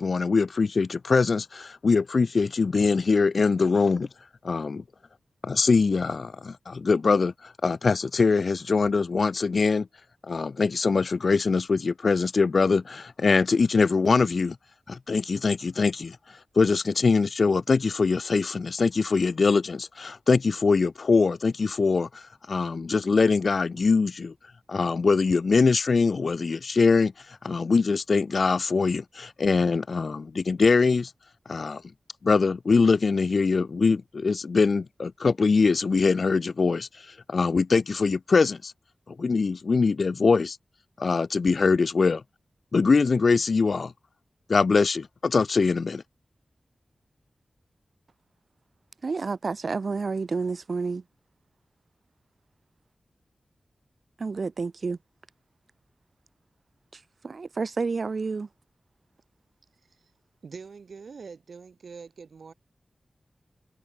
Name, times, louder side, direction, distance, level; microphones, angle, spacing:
voice 1, 0.0-4.1 4.4-4.8 5.4-7.3 7.6-9.9 10.3-14.6 14.9-16.2 16.6-22.2 22.5-24.3 24.7-27.1 27.4-31.1 31.5-31.8 32.2-36.9 37.3-38.7 39.2-40.6 41.0-42.2 42.7-43.9 44.5-46.0, left 4 dB, 60° left, 1.1 m, -23 dB
voice 2, 49.0-51.1 54.2-55.0 56.9-58.5, right 4 dB, 60° right, 2.9 m, -30 dB
voice 3, 60.4-62.5, right 5 dB, 80° right, 4.2 m, -44 dB
wide cardioid pair, 100°, 0 cm